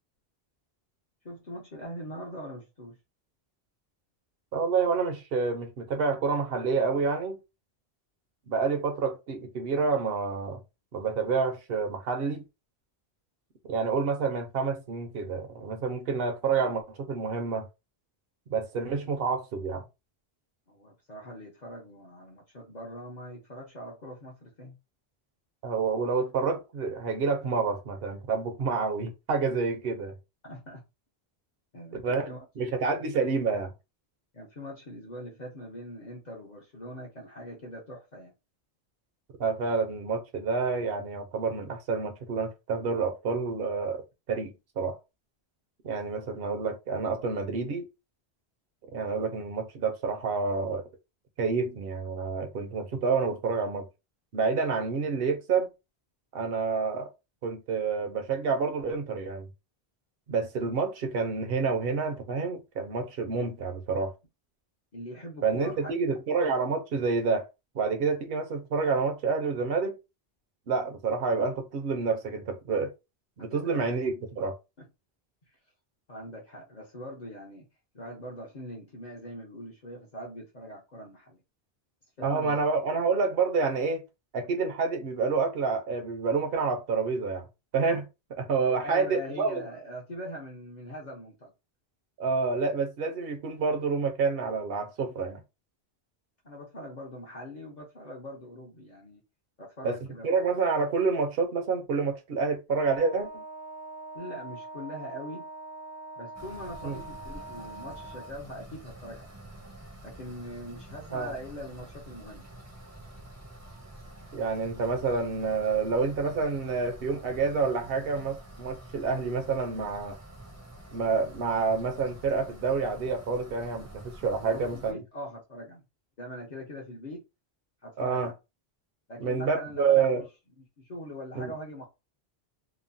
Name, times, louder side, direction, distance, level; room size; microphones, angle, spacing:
voice 1, 1.2-3.0 20.7-24.8 30.4-30.8 31.7-32.4 34.3-38.3 64.9-65.9 73.5-74.0 74.8-74.9 76.1-77.7 77.9-81.4 82.2-82.7 88.8-91.5 96.4-99.2 99.6-100.3 104.1-105.5 106.2-109.4 110.0-112.5 124.4-125.8 126.2-127.2 127.8-128.3 129.1-130.2 130.6-131.9, equal, 50° left, 0.7 m, -42 dB
voice 2, 4.5-7.4 8.5-10.6 10.9-12.4 13.7-17.7 18.5-19.8 25.6-30.1 31.9-32.3 32.6-33.7 39.4-44.0 44.3-45.0 45.8-47.8 48.9-50.8 51.4-53.9 54.3-55.7 56.3-57.1 57.4-59.5 60.3-64.1 65.4-67.5 67.7-70.0 70.7-72.9 73.4-74.5 82.2-84.0 84.3-87.4 87.7-88.1 88.4-89.6 92.2-95.4 99.8-100.0 100.2-103.4 106.8-107.0 111.1-111.3 114.3-120.2 120.9-125.0 128.0-128.3 129.2-130.2 131.4-131.5, right 4 dB, 70° right, 0.8 m, -28 dB
Wind instrument woodwind instrument, 102.7-108.4, right 2 dB, 90° left, 1.0 m, -43 dB
toilet flush (complete), 106.3-124.9, right 1 dB, 20° right, 0.5 m, -48 dB
2.9 x 2.0 x 2.6 m
omnidirectional pair, 1.1 m